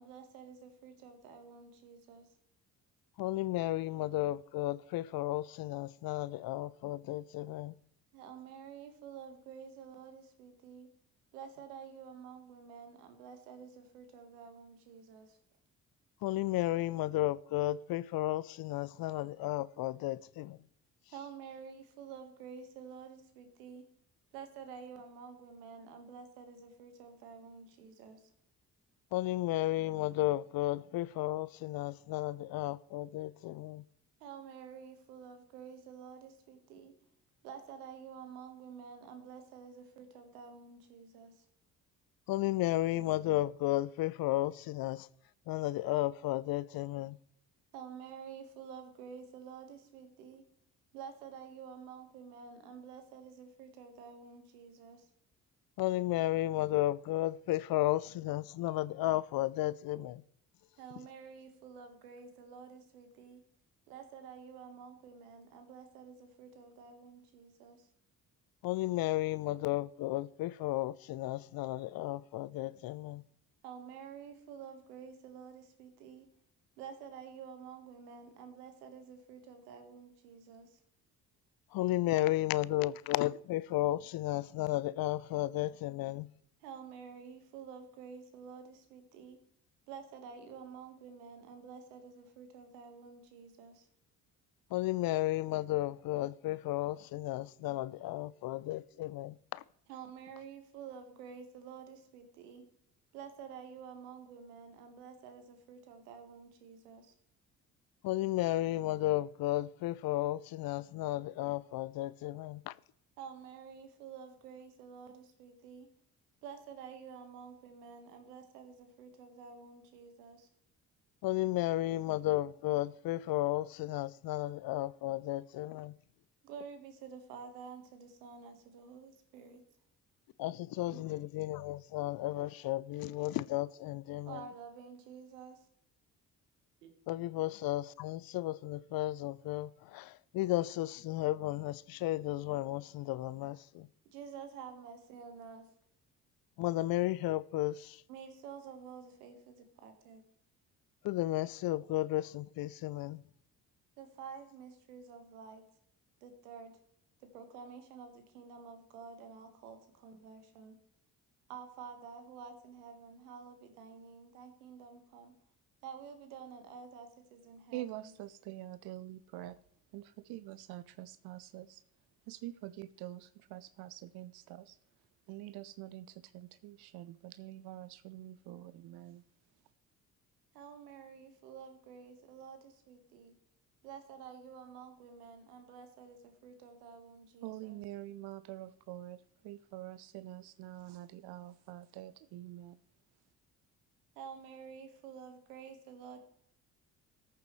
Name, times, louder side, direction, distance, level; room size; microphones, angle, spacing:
voice 1, 0.0-2.3 8.1-10.9 11.3-15.4 21.1-23.8 24.3-28.3 34.2-36.9 37.4-41.4 47.7-50.4 50.9-55.1 60.8-63.4 63.9-67.9 73.6-76.3 76.8-80.8 86.6-89.4 89.9-93.9 99.9-102.6 103.1-107.1 113.2-115.9 116.4-120.5 126.4-129.6 130.9-131.0 134.2-135.7 136.8-136.9 144.0-145.7 148.1-150.2 154.0-155.7 156.2-156.8 157.2-160.8 161.5-165.3 165.8-168.1 180.5-183.3 183.8-187.8 194.1-196.2, right 6 dB, 80° right, 1.6 m, -50 dB
voice 2, 3.2-7.7 16.2-20.6 29.1-33.8 42.3-45.1 45.5-47.2 55.8-60.2 68.6-73.2 81.7-86.3 94.7-99.6 108.0-112.7 121.2-125.9 130.4-134.5 137.1-143.9 146.6-148.0 151.0-153.2, left 16 dB, 50° left, 0.5 m, -33 dB
voice 3, 167.7-169.6 169.9-171.8 172.3-174.8 175.3-179.2 187.4-192.8, right 15 dB, 55° right, 0.6 m, -46 dB
19.5 x 6.7 x 3.1 m
hypercardioid pair, 50°, 46 cm